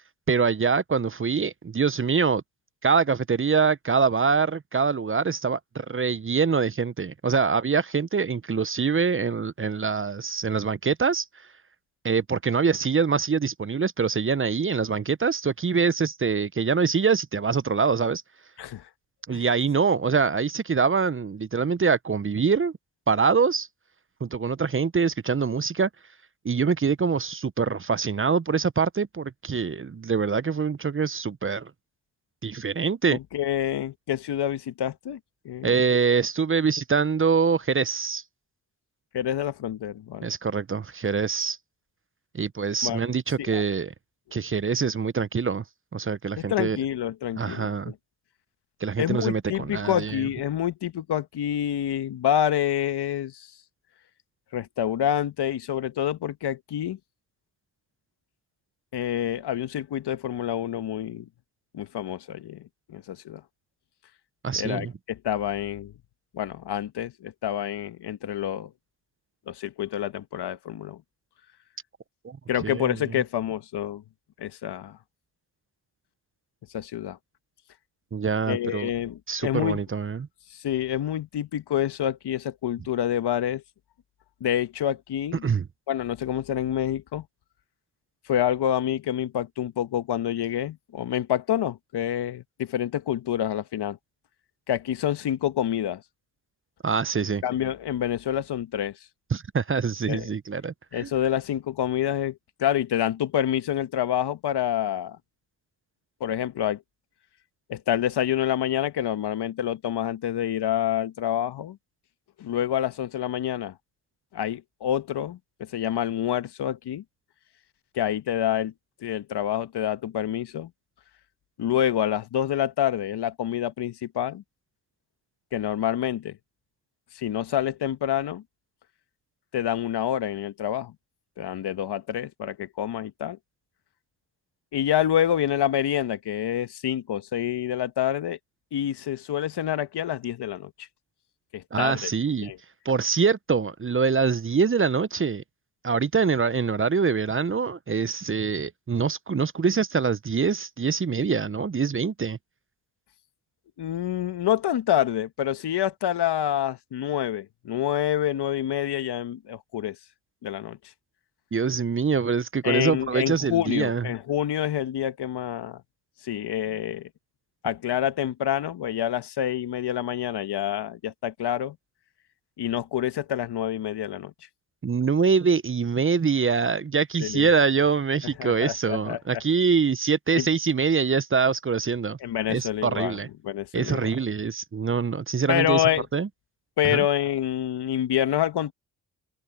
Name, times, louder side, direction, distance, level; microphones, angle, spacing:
voice 1, 0.3-2.4 2.8-11.3 12.0-18.2 19.3-22.7 23.1-23.7 24.2-25.9 26.4-31.7 32.4-33.2 35.6-38.2 40.2-41.6 42.3-43.9 44.3-45.6 45.9-46.8 47.4-47.9 48.8-50.2 64.4-64.9 72.2-72.9 78.1-78.9 79.3-80.3 85.4-85.7 96.8-97.4 99.3-101.1 141.7-142.5 142.8-145.4 145.8-152.4 161.5-164.0 174.8-182.2 182.5-183.3 183.7-185.8 186.1-186.3 186.8-187.1, right 5 dB, 30° right, 0.8 m, -24 dB
voice 2, 18.6-18.9 19.3-19.4 33.1-35.2 35.4-35.8 39.1-40.3 42.8-43.0 43.4-43.6 46.4-47.9 49.0-53.5 54.5-57.0 58.9-61.3 61.7-63.4 64.5-65.9 66.3-68.7 69.5-71.0 72.5-74.0 74.4-75.0 76.7-77.2 78.5-79.8 80.5-83.6 84.4-85.4 85.9-87.2 88.3-94.0 94.7-96.0 97.4-98.9 100.1-100.3 100.9-105.2 106.2-106.8 107.7-111.8 112.4-113.7 114.3-117.0 117.9-118.7 119.0-120.7 121.6-124.4 125.5-126.4 127.1-128.4 129.5-130.9 131.4-133.4 134.7-138.4 138.7-140.9 141.5-142.1 142.4-142.6 153.8-160.0 160.4-160.8 162.6-165.8 166.2-167.1 167.6-171.7 172.6-174.3 177.2-177.5 178.4-179.2 180.3-180.4 182.2-183.2 183.4-184.1 185.5-186.0 186.8-188.7, left 11 dB, 70° left, 1.6 m, -27 dB
hypercardioid pair, 40°, 42 cm